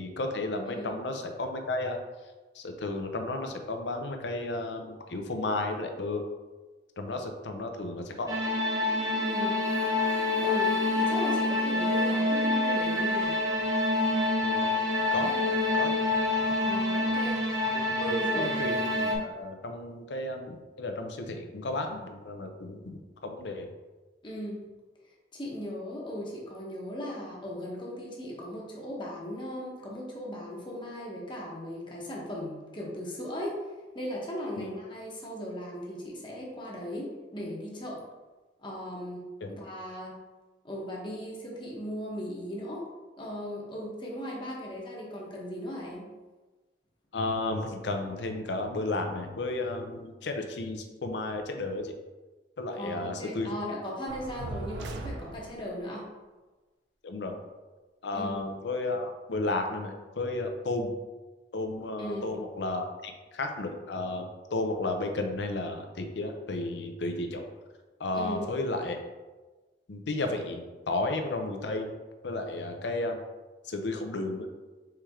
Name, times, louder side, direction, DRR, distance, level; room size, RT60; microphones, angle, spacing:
voice 1, 0.0-2.0 2.5-6.3 7.0-8.3 14.4-14.7 15.1-15.3 15.7-15.9 17.8-23.7 34.5-34.7 39.4-39.5 47.1-51.9 52.6-53.5 57.0-57.4 58.0-60.9 61.5-67.4 68.0-69.0 69.9-71.9 72.2-73.2 73.6-74.5, left 2 dB, 80° left, 4 dB, 0.6 m, -33 dB
sound 1, 8.3-19.1, left 2 dB, 20° right, 0.8 m, -27 dB
voice 2, 9.2-9.6 10.4-13.4 15.3-15.4 16.6-17.4 18.0-18.5 24.2-24.6 25.3-33.6 33.9-38.0 38.6-39.2 39.5-40.1 40.6-42.9 43.2-46.1 52.8-56.1 58.1-58.3 62.0-62.3 68.1-68.5, equal, 25° left, -3 dB, 0.9 m, -37 dB
sound 2, 54.1-55.8, right 2 dB, 75° right, 0.4 m, -39 dB
4.5 x 3.2 x 3.5 m, 1.2 s
head